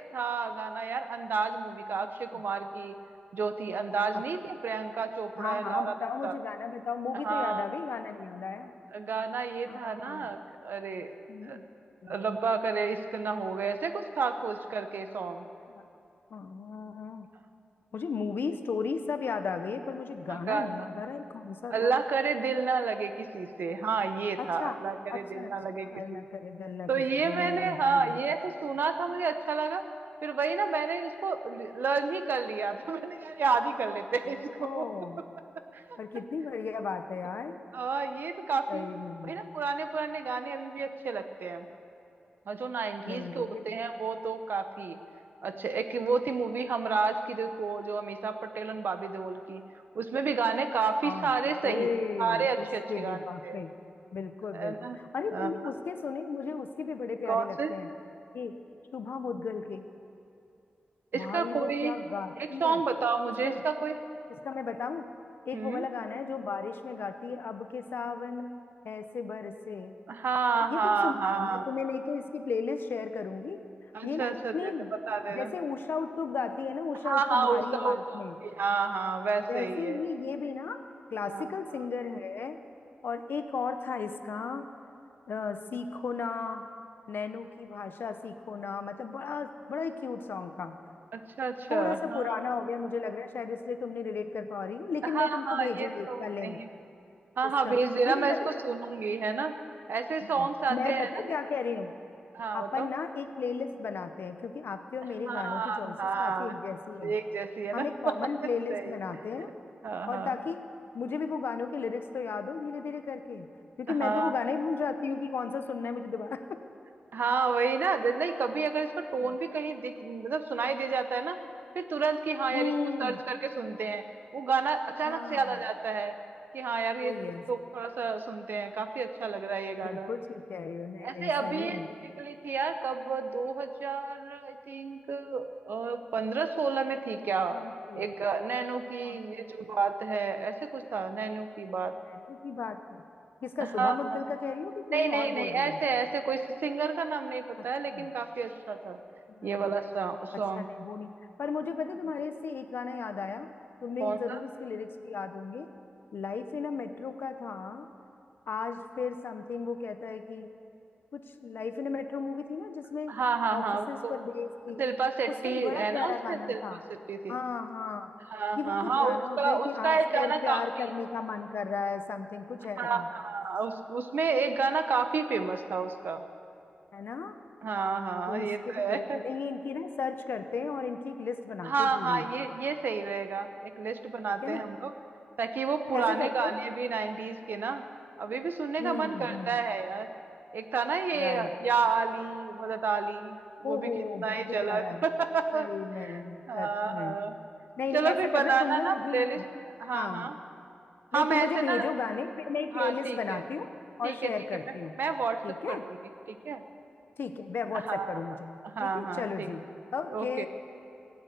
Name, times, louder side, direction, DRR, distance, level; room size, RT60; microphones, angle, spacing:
voice 1, 0.1-3.0 3.3-5.9 6.2-6.3 7.1-7.7 8.9-11.1 11.4-11.6 12.0-15.4 20.3-20.9 21.7-26.2 26.9-29.9 30.2-34.9 35.7-36.0 37.7-38.9 39.3-41.7 42.5-45.0 45.4-49.6 49.9-51.9 52.2-53.6 54.5-55.0 55.3-55.5 57.3-57.7 61.1-61.9 62.4-64.0 65.5-65.8 70.1-71.6 73.9-74.7 75.1-75.5 77.0-78.0 78.4-80.0 81.3-81.5 81.8-81.9 91.1-92.4 95.0-96.7 97.4-99.6 99.9-101.3 102.3-102.9 105.3-106.6 107.0-108.1 108.4-109.0 109.8-110.4 113.9-114.3 117.1-121.4 121.7-122.7 123.0-124.1 124.3-126.2 126.5-130.1 131.0-131.8 132.2-137.6 137.9-141.9 143.6-144.0 144.9-149.0 149.4-150.7 154.0-154.4 163.1-164.1 164.8-166.6 166.9-167.4 168.3-170.6 172.8-176.2 177.6-179.2 181.6-184.9 185.4-187.8 188.2-190.1 190.5-193.9 194.2-195.7 196.0-196.2 196.5-197.4 197.9-199.4 199.8-200.3 201.1-201.8 202.7-203.4 204.0-204.3 205.0-205.4 205.7-206.0 206.3-206.6 207.9-208.2 208.6-209.5 210.1-210.5, right 5 dB, 75° right, 9 dB, 0.8 m, -30 dB
voice 2, 5.4-8.7 9.7-10.3 11.3-11.7 12.0-12.2 15.7-15.8 16.3-17.3 17.9-21.9 24.4-24.8 25.1-25.5 25.9-26.9 27.2-28.2 34.3-35.2 36.0-37.6 38.7-39.4 43.1-43.6 51.0-51.3 51.6-53.7 54.1-57.9 58.3-58.5 58.9-59.8 61.1-62.8 63.4-63.6 64.3-65.1 65.5-68.5 68.8-69.9 70.5-73.6 74.0-74.9 75.3-78.4 79.5-80.8 81.1-82.6 83.0-84.7 85.3-86.6 87.1-90.8 91.7-96.6 97.4-97.8 98.1-98.6 100.2-101.9 102.5-107.1 107.7-109.5 110.0-110.6 110.9-113.5 113.8-116.6 119.2-119.3 122.5-123.2 125.0-125.6 127.0-127.4 129.8-131.9 137.5-138.1 139.0-139.2 142.1-143.0 143.4-145.8 147.9-148.1 149.4-149.6 150.5-151.1 151.4-153.5 153.8-155.7 156.1-157.9 158.5-160.5 161.1-163.2 163.5-164.8 165.3-166.8 167.3-168.1 168.6-173.1 176.9-177.3 178.3-182.2 184.4-184.6 185.8-186.6 188.8-189.6 191.1-191.5 193.6-195.1 195.5-197.2 197.8-199.4 199.9-200.3 201.1-203.7 204.0-204.9 205.4-205.8 207.2-208.5 208.8-209.6 209.9-210.5, left 5 dB, 85° left, 8 dB, 0.8 m, -35 dB
16.5 x 8.8 x 8.0 m, 2.7 s
wide cardioid pair, 175°, 4 cm